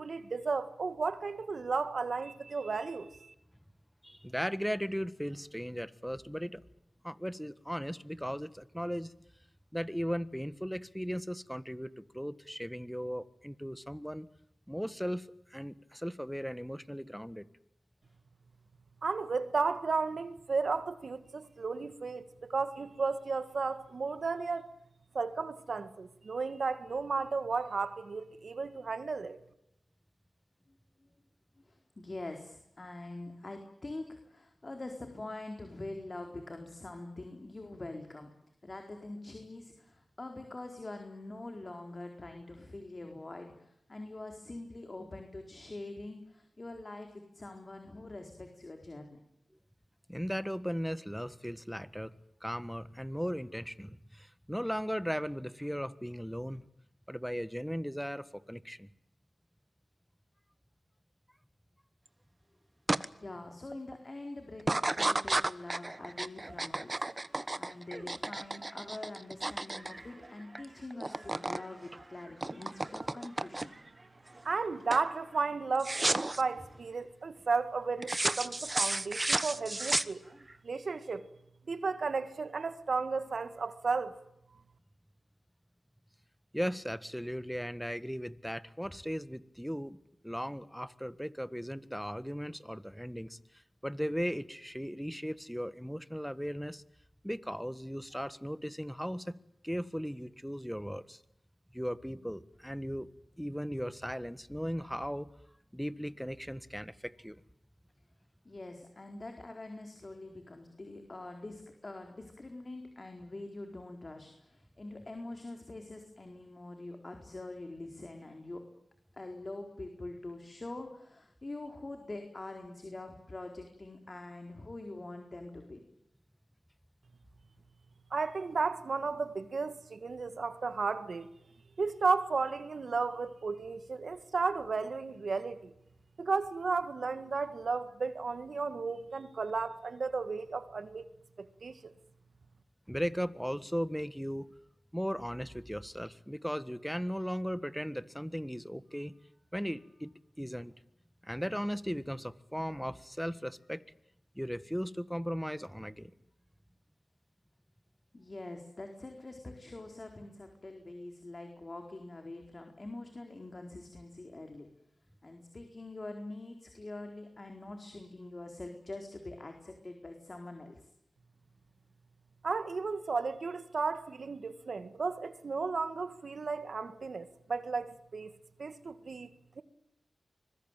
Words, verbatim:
truly deserve, or what kind of a love aligns with your values. That gratitude feels strange at first, but it uh, but it's honest because it's acknowledged that even painful experiences contribute to growth, shaping you into someone more self and self-aware and emotionally grounded. And with that grounding, fear of the future slowly fades because you trust yourself more than your circumstances, knowing that no matter what happens, you'll be able to handle it. Yes, and I think uh, that's the point where love becomes something you welcome rather than chase, uh, because you are no longer trying to fill a void and you are simply open to sharing your life with someone who respects your journey. In that openness, love feels lighter, calmer, and more intentional, no longer driven by the fear of being alone, but by a genuine desire for connection. Yeah, so in the end, breakups don't take love away from us, and they refine our understanding of it and teaching us to love with clarity instead of confusion. And that refined love, shaped by experience and self awareness, becomes the foundation for healthier relationship, deeper connection, and a stronger sense of self. Yes, absolutely, and I agree with that. What stays with you long after breakup isn't the arguments or the endings, but the way it sh- reshapes your emotional awareness because you start noticing how se- carefully you choose your words, your people, and you even your silence, knowing how deeply connections can affect you. Yes, and that awareness slowly becomes di- uh, disc- uh, discriminate and where you don't rush into emotional spaces anymore. You observe, you listen, and you allow people to show you who they are instead of projecting and who you want them to be. I think that's one of the biggest changes after heartbreak. You stop falling in love with potential and start valuing reality because you have learned that love built only on hope can collapse under the weight of unmet expectations. Breakup also make you more honest with yourself because you can no longer pretend that something is okay when it, it isn't. And that honesty becomes a form of self-respect you refuse to compromise on again. Yes, that self respect shows up in subtle ways like walking away from emotional inconsistency early and speaking your needs clearly and not shrinking yourself just to be accepted by someone else. And even solitude start feeling different because it's no longer feel like emptiness but like space, space to breathe, think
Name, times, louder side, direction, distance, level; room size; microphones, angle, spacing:
voice 1, 0.0-3.3 19.0-24.7 25.1-29.4 74.4-80.2 80.6-81.3 81.7-84.2 128.1-131.3 131.8-135.7 136.2-141.1 141.4-141.9 172.4-178.3 178.6-179.3 179.6-179.7, right 4 dB, 75° right, 1.9 m, -34 dB
voice 2, 4.0-6.6 7.0-9.1 9.7-14.3 14.7-17.5 50.1-52.1 52.4-56.6 57.1-58.9 86.5-90.0 90.2-93.4 93.8-96.8 97.2-99.4 99.6-101.2 101.7-103.1 103.4-105.3 105.7-107.4 142.9-144.5 144.9-149.1 149.5-150.7 151.2-153.8 154.3-156.1, equal, ahead, 1.5 m, -37 dB
voice 3, 31.6-38.3 38.6-49.2 63.2-73.8 108.4-118.6 119.1-125.8 158.1-164.7 165.2-170.9, left 2 dB, 45° left, 4.3 m, -45 dB
sound 1, 62.9-63.1 63.5-63.9 64.6-70.7 70.9-71.6 71.9-73.9 74.4-74.7 74.9-75.1 75.8-76.4 78.0-80.5, right 2 dB, 35° right, 1.3 m, -33 dB
25.0 x 21.5 x 9.2 m
cardioid pair, 40°, 0 cm